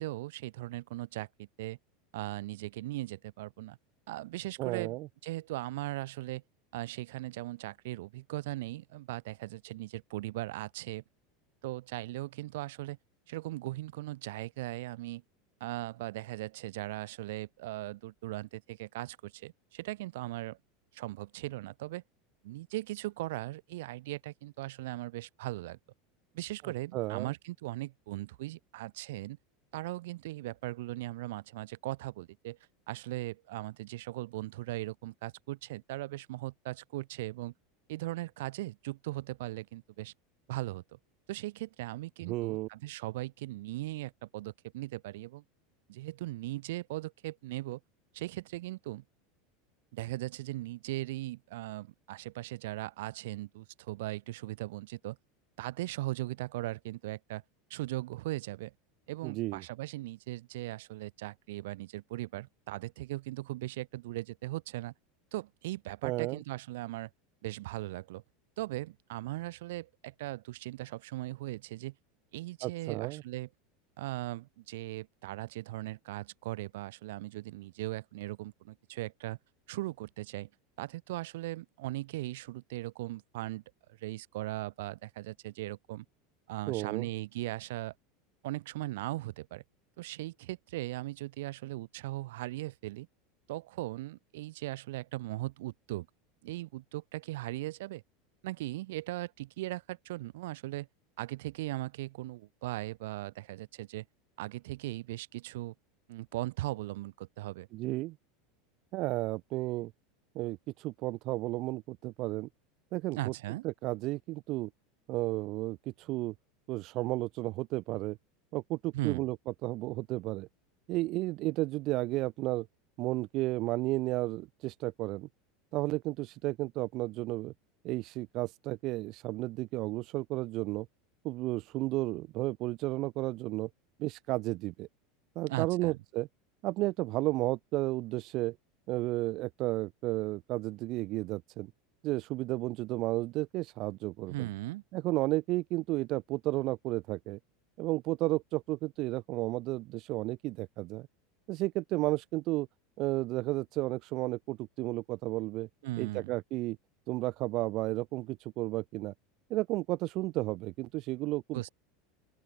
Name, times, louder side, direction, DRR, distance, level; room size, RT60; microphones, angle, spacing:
voice 1, 0.0-1.8 2.1-3.8 4.1-5.0 5.2-6.4 6.7-11.0 11.6-13.0 13.3-15.2 15.6-20.6 20.9-22.0 22.4-25.8 26.3-29.4 29.7-32.6 32.9-37.5 37.9-40.1 40.5-41.0 41.3-45.4 45.9-47.8 48.1-49.0 49.9-55.2 55.6-57.4 57.7-58.7 59.1-64.9 65.3-67.1 67.4-68.2 68.6-71.9 72.3-73.5 74.0-79.4 79.7-80.5 80.8-83.6 84.0-86.0 86.5-87.9 88.4-89.6 90.0-93.1 93.5-96.1 96.4-98.0 98.4-100.9 101.2-104.1 104.4-105.7 106.1-107.7 113.2-113.6 118.9-119.2 135.5-136.0 144.3-144.8 155.8-156.3 161.5-161.7, right 18 dB, 75° right, 2.4 m, -38 dB
voice 2, 4.6-5.1 26.6-27.3 42.2-42.7 59.2-59.6 66.0-66.4 72.6-73.2 86.7-87.1 107.7-108.2 108.9-109.9 110.3-112.5 112.9-113.3 113.6-114.7 115.1-116.3 116.7-118.2 118.5-119.4 119.6-120.5 120.9-122.7 123.0-125.3 125.7-127.5 127.8-130.9 131.2-133.7 134.0-134.9 135.3-136.3 136.6-138.6 138.9-141.7 142.0-144.5 144.9-147.4 147.8-151.1 151.5-152.7 153.0-155.7 156.0-156.8 157.1-159.1 159.5-161.7, right 19 dB, 50° right, 1.1 m, -33 dB
open air
supercardioid pair, 130°, 0 cm